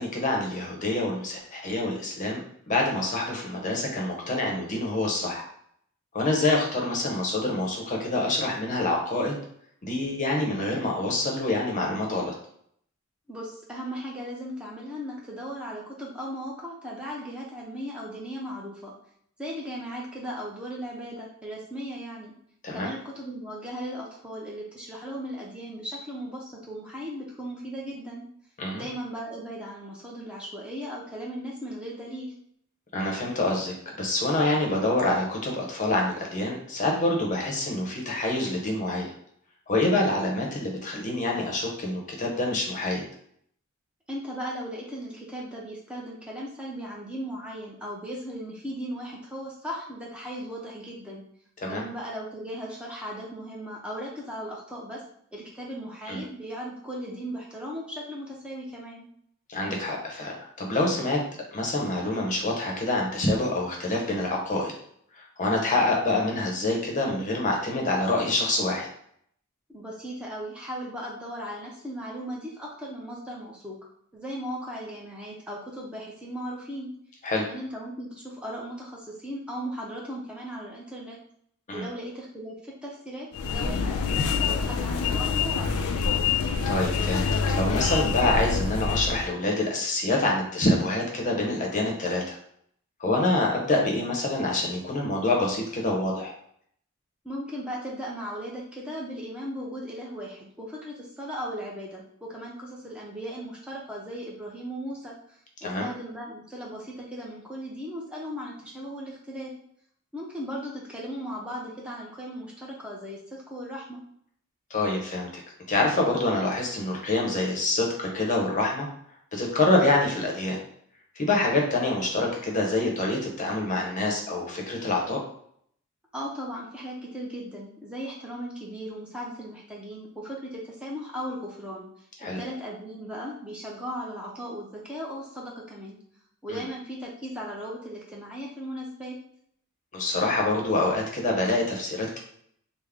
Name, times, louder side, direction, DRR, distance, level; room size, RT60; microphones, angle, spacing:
voice 1, 0.0-2.4 2.7-5.4 6.1-9.4 9.8-12.3 22.6-22.9 28.6-28.9 32.9-39.1 39.7-43.0 51.6-51.8 56.1-56.2 59.5-61.2 61.5-64.7 65.2-68.9 77.2-77.4 81.7-81.9 86.6-92.4 93.0-96.3 105.6-105.9 114.7-115.4 115.7-118.9 119.3-120.6 121.2-125.2 132.2-132.4 136.5-136.6 139.9-142.2, left 2 dB, 35° left, 0 dB, 0.7 m, -26 dB
voice 2, 13.3-18.9 19.4-22.3 22.7-28.2 28.7-32.3 44.1-51.2 51.7-55.0 55.3-59.0 69.7-73.8 74.1-76.9 77.4-81.2 81.7-85.8 97.2-109.5 110.1-114.0 126.1-131.9 132.2-136.0 136.4-139.2, equal, 5° right, -4 dB, 0.5 m, -37 dB
sound 1, 83.3-89.3, left 5 dB, 75° left, 0.3 m, -26 dB
3.4 x 2.0 x 3.5 m, 0.67 s
head